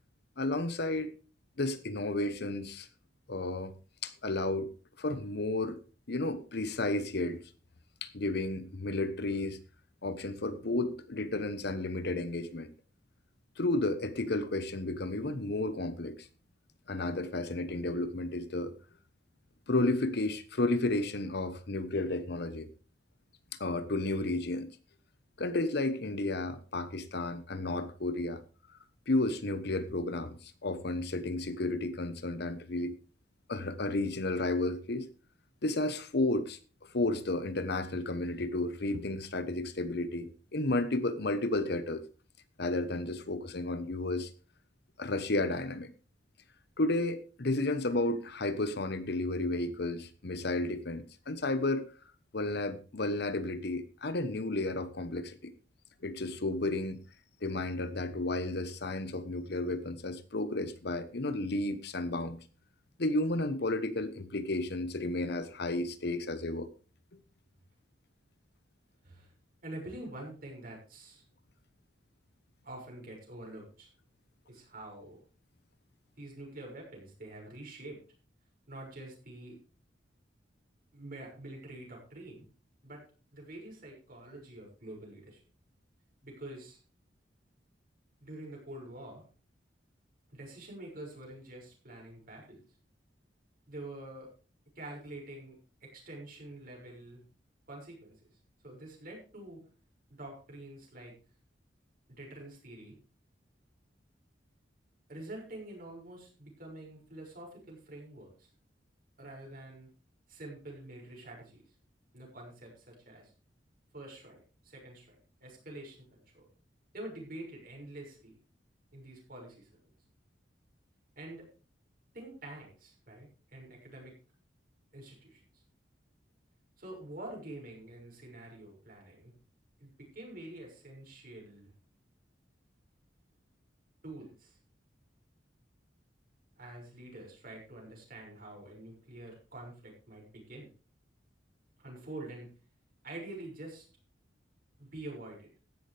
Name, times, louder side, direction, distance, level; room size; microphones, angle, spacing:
voice 1, 0.4-1.1 1.6-2.9 3.3-3.7 4.0-5.8 6.1-7.4 8.0-9.6 10.0-12.7 13.6-16.3 16.9-18.7 19.7-22.7 23.6-24.7 25.4-28.4 29.1-33.0 33.5-35.1 35.6-36.6 36.9-42.0 42.6-44.3 45.0-45.9 46.8-51.8 52.3-55.5 56.0-57.0 57.4-62.4 63.0-66.7, left 2 dB, 60° left, 1.0 m, -32 dB
voice 2, 69.6-71.2 72.6-73.9 74.5-75.2 76.2-78.0 78.7-79.6 80.9-82.5 82.8-83.0 83.3-85.4 86.2-86.8 88.2-89.2 90.3-92.6 93.7-94.3 94.7-97.2 97.7-98.1 98.6-99.6 100.1-101.1 102.1-103.0 105.1-108.5 109.2-109.9 110.3-111.7 112.1-113.3 113.9-116.5 116.9-118.4 118.9-119.8 121.2-121.5 122.1-124.2 124.9-125.6 126.8-129.3 129.8-131.7 134.0-134.6 136.6-140.7 141.8-142.5 143.0-143.8 144.8-145.5, right 1 dB, 50° right, 6.3 m, -46 dB
14.5 x 11.0 x 3.4 m
head